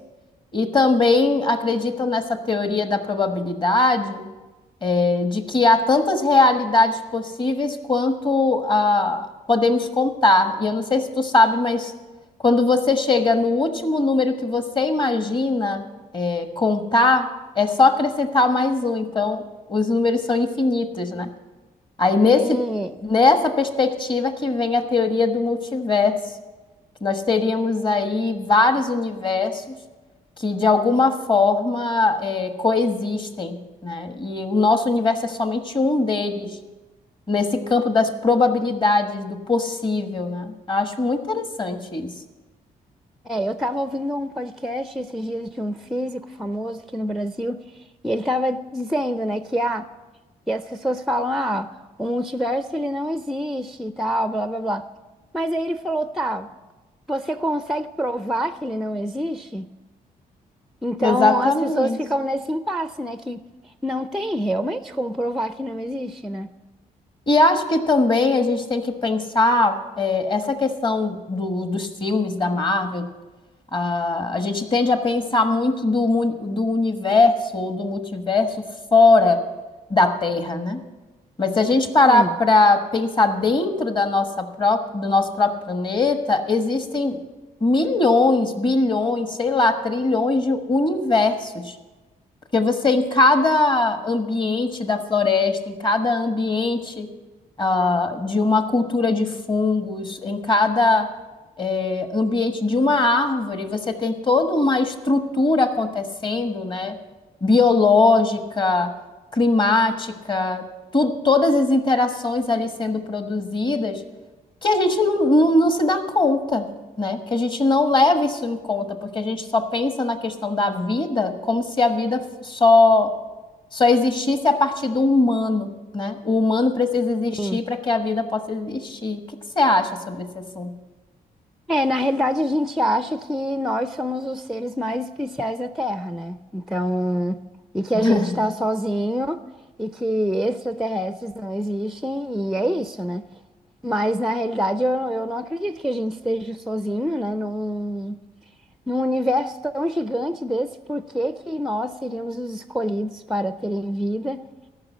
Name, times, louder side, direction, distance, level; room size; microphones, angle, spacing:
voice 1, 0.5-4.2 4.8-11.9 12.4-15.9 16.1-17.3 17.5-19.4 19.7-21.3 22.0-22.6 23.0-26.2 27.0-29.6 30.4-33.6 33.8-36.5 37.3-42.1 61.0-62.0 67.3-73.1 73.7-78.6 78.9-79.4 79.9-80.8 81.4-87.2 87.6-91.7 92.5-97.1 97.6-101.1 101.6-107.0 107.4-108.9 109.3-110.6 110.9-114.0 114.6-116.7 117.0-123.1 123.7-125.7 125.9-129.2 129.5-130.7 138.0-138.3, left 3 dB, 30° left, 1.3 m, -20 dB
voice 2, 22.3-22.9 43.2-47.6 48.0-49.9 50.5-51.7 52.0-54.8 55.3-56.5 57.1-59.7 60.8-63.4 63.8-66.5 82.1-82.4 127.4-127.6 131.7-137.4 137.7-139.4 139.8-143.3 143.8-148.2 148.9-154.4, equal, ahead, 0.4 m, -26 dB
13.5 x 5.9 x 8.2 m
cardioid pair, 85°, 16 cm